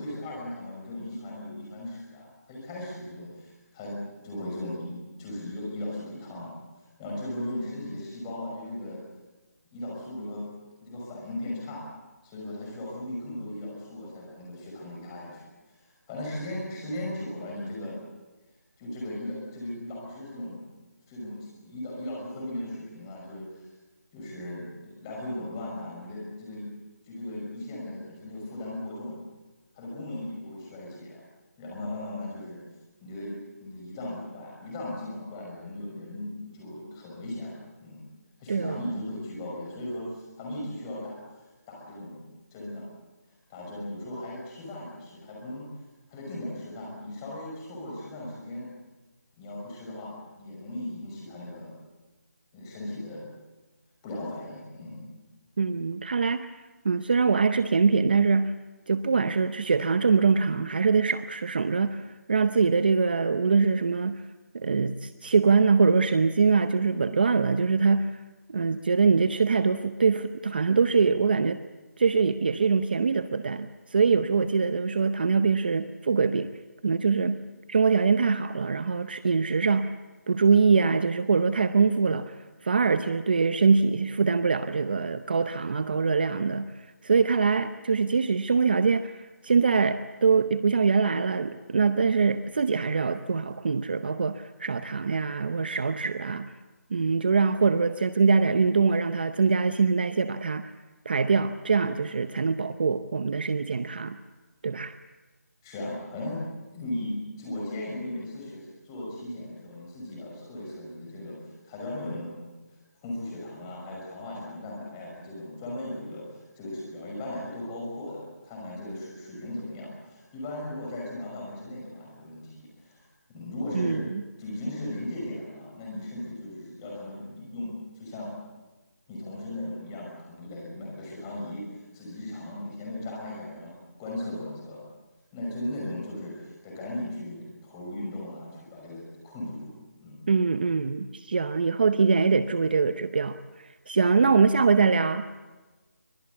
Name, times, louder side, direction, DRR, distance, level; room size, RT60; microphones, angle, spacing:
voice 1, 0.0-6.6 7.0-9.0 9.7-10.5 10.8-11.9 12.2-18.0 18.8-20.7 21.1-23.7 24.1-26.7 27.0-29.2 29.7-31.2 31.6-32.6 33.0-38.1 38.4-41.2 41.7-42.9 43.5-45.7 46.1-48.7 49.4-51.7 52.5-53.3 54.0-55.1 74.3-74.5 105.6-106.4 106.7-112.4 113.0-123.0 123.3-124.0 124.4-128.3 129.1-134.9 135.3-139.7 140.0-140.2 144.4-144.5, left 1 dB, 15° left, -2 dB, 5.7 m, -37 dB
voice 2, 55.6-56.5 56.8-58.5 58.9-64.2 64.5-68.1 68.5-71.6 72.0-76.5 76.8-77.4 77.7-79.9 80.3-82.3 82.6-86.7 87.0-89.1 89.4-96.5 96.9-100.7 101.1-104.2 104.6-104.9 123.7-124.2 140.3-145.3, right 5 dB, 35° right, 11 dB, 0.7 m, -23 dB
25.0 x 19.0 x 8.3 m, 1.2 s
figure-of-eight pair, 175°, 9 cm